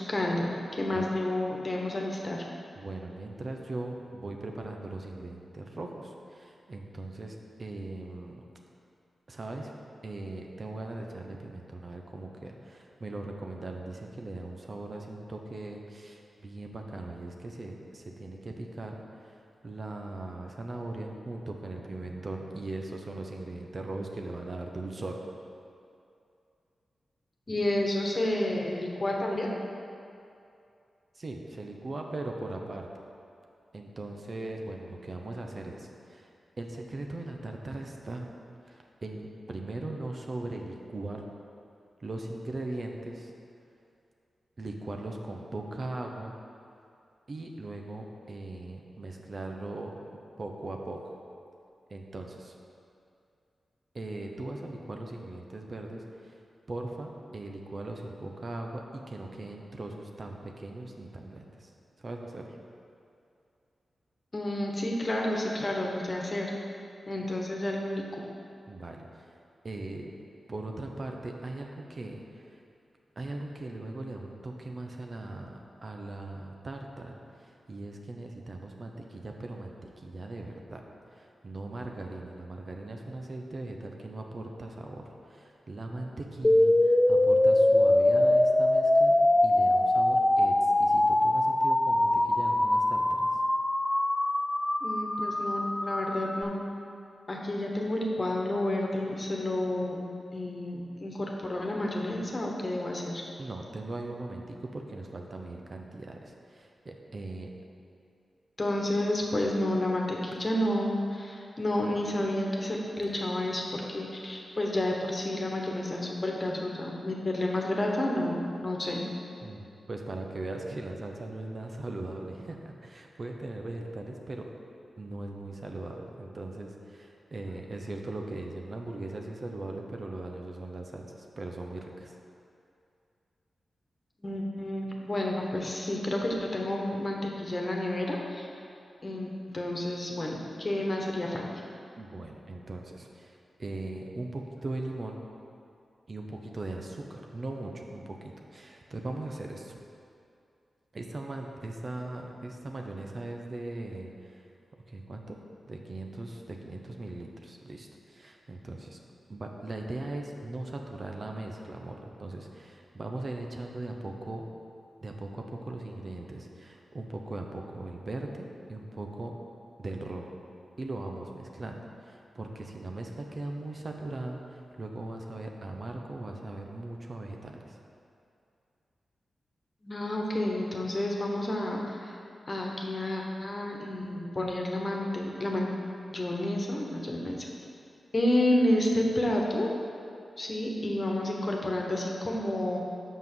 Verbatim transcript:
Calma, ¿qué más debo, debemos alistar? Bueno, mientras yo voy preparando los ingredientes rojos, entonces, em, ¿sabes? Eh, tengo ganas de echarle pimentón a ver cómo queda. Me lo recomendaron, dicen que le da un sabor así, un toque bien bacano, y es que se, se tiene que picar la zanahoria junto con el pimentón, y esos son los ingredientes rojos que le van a dar dulzor. ¿Y eso se licúa también? Sí, se licúa pero por aparte. Entonces, bueno, lo que vamos a hacer es, el secreto de la tártara está en primero no sobrelicuar los ingredientes, licuarlos con poca agua y luego eh, mezclarlo poco a poco. Entonces, eh, tú vas a licuar los ingredientes verdes, porfa, eh, licúalos en poca agua y que no queden trozos tan pequeños ni tan grandes. ¿Sabes hacerlo? Mm, sí, claro, sí, claro, lo sé hacer. Entonces ya lo licúo. Vale. Eh, por otra parte, hay algo que, hay algo que luego le da un toque más a la, a la tártara, y es que necesitamos mantequilla, pero mantequilla de verdad, no margarina. La margarina es un aceite vegetal que no aporta sabor. La mantequilla aporta suavidad a esta mezcla y le da un sabor exquisito. ¿Tú no has sentido como mantequilla en algunas tártaras? Mm, pues no, la verdad no. Aquí ya tengo licuado lo verde, ¿se lo eh, incorporo a la mayonesa o qué debo hacer? No, tengo ahí un momentico porque nos falta medir cantidades. Eh, eh, Entonces, pues no, la mantequilla no, no, ni sabía que se le echaba eso porque pues ya de por sí la mayonesa es súper grasosa. Meterle más grasa, no, no sé. Mm, Pues para que veas que la salsa no es nada saludable. Puede tener vegetales, pero no es muy saludable. Entonces, eh, es cierto lo que dicen, una hamburguesa sí es saludable, pero lo dañoso son las salsas, pero son muy ricas. Mm, bueno, pues sí, creo que yo tengo mantequilla en la nevera. Entonces, bueno, ¿qué más haría falta? Bueno, entonces, eh, un poquito de limón y un poquito de azúcar, no mucho, un poquito. Entonces vamos a hacer esto. Esta, ma- esta, esta mayonesa es de, ok, ¿cuánto? De quinientos de quinientos mililitros, listo. Entonces, va- la idea es no saturar la mezcla, amor. Entonces, vamos a ir echando de a poco, de a poco a poco los ingredientes. Un poco de a poco el verde y un poco del rojo. Y lo vamos mezclando. Porque si la mezcla queda muy saturada, luego vas a ver amargo, vas a ver mucho a vegetales. Ah, ok, entonces vamos a, a aquí a, a, eh, poner la, mante- la mayonesa, mayonesa en este plato, ¿sí? Y vamos incorporando así como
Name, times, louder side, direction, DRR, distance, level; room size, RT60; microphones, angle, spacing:
voice 1, 0.1-2.4 27.5-29.5 64.3-66.5 67.1-68.2 94.8-96.6 97.3-100.0 100.3-103.2 108.6-119.0 134.2-138.5 139.0-141.5 179.8-182.1 182.5-185.7 186.1-187.5 188.1-189.7 190.4-192.8, left 1 dB, 40° left, 0 dB, 1.3 m, -30 dB
voice 2, 2.8-8.4 9.3-9.7 10.0-25.2 31.1-32.9 33.7-36.3 36.6-38.3 38.7-41.3 42.0-43.3 44.6-46.4 47.3-51.2 51.9-52.5 53.9-56.4 56.7-61.7 62.0-62.6 68.7-69.3 69.6-70.1 70.5-72.6 73.2-80.8 81.1-89.2 89.4-93.4 103.4-107.5 119.4-124.5 125.0-132.2 142.0-145.2 146.1-149.8 150.9-154.5 154.9-155.4 155.7-159.0 159.3-164.5 165.0-169.3 169.8-170.3 170.8-177.8, right 2 dB, 50° right, 2 dB, 0.8 m, -39 dB
sound 1, 86.4-96.4, left 1 dB, 25° left, 0.4 m, -23 dB
5.6 x 5.5 x 6.2 m, 2.5 s
cardioid pair, 45°, 0 cm